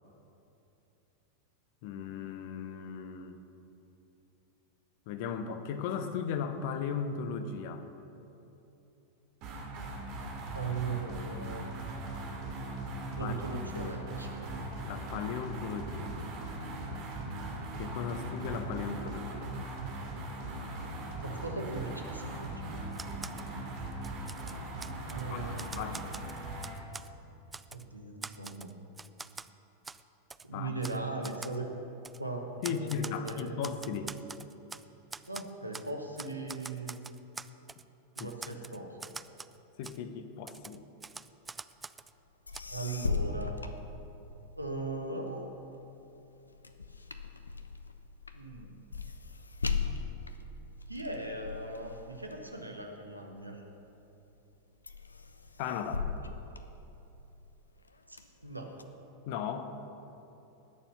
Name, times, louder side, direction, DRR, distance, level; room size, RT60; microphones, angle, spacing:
voice 1, 1.8-3.4 5.1-7.9 13.2-13.9 14.8-16.2 17.7-19.6 25.0-26.2 30.5-30.8 31.2-31.3 32.6-34.1 38.2-38.3 39.8-40.9 55.6-56.1 59.3-59.6, left 6 dB, 50° left, 9 dB, 0.9 m, -37 dB
sound 1, 9.4-26.8, right 2 dB, 40° right, 2.6 m, -40 dB
voice 2, 10.5-11.7 13.1-14.3 21.2-22.6 25.1-26.0 27.7-28.7 30.4-31.7 32.2-33.6 35.3-36.9 38.2-39.0 42.7-43.6 44.6-45.4 48.3-48.8 50.9-53.6 58.1-58.7, right 3 dB, 85° right, 2 dB, 1.4 m, -39 dB
Typewriter, 22.9-23.5 23.9-25.2 25.6-27.1 27.5-27.8 28.2-29.5 29.8-30.0 30.3-30.5 30.8-31.0 31.2-31.6 32.0-32.2 32.6-34.8 35.1-35.9 36.2-37.8 38.2-39.6 39.8-40.0 40.5-42.1 42.5-42.6, right 4 dB, 10° right, 0.3 m, -45 dB
sound 2, 42.2-42.3 42.5-44.6 45.0-53.7 54.2-54.6 54.9-57.3 57.8-58.8, left 5 dB, 80° left, 0.6 m, -38 dB
19.5 x 7.1 x 6.0 m, 3.0 s
figure-of-eight pair, 90°, 0 cm